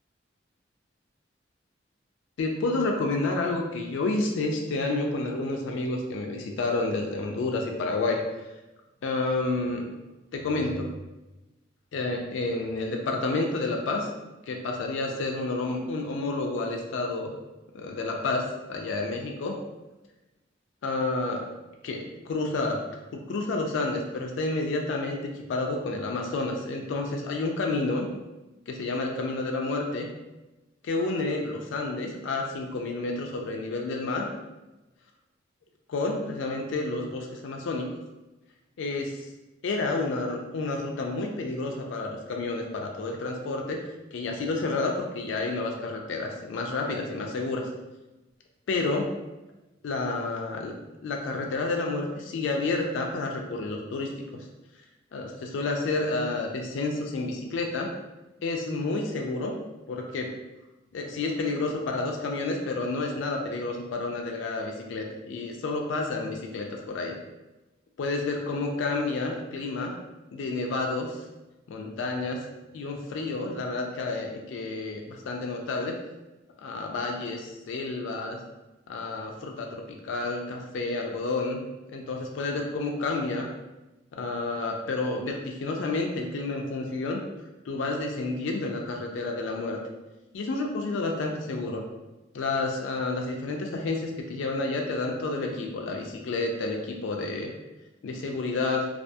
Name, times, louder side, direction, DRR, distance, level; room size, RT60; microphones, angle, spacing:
voice 1, 2.4-8.2 9.0-9.8 10.3-10.9 11.9-14.1 14.5-17.3 17.7-19.6 20.8-21.5 21.8-22.8 23.1-28.1 28.7-30.1 30.8-34.3 35.9-37.9 38.8-39.1 39.6-43.8 44.1-47.7 48.7-49.1 49.8-50.7 51.0-54.1 55.1-57.9 58.4-59.6 59.9-60.3 60.9-67.2 68.0-70.0 70.3-71.2 71.7-72.5 72.7-76.0 76.6-78.4 78.9-81.6 81.9-83.5 84.1-87.2 87.7-89.8 90.3-91.8 92.3-97.5 98.0-98.9, left 3 dB, 70° left, 2 dB, 0.3 m, -30 dB
2.3 x 2.2 x 2.7 m, 1.0 s
head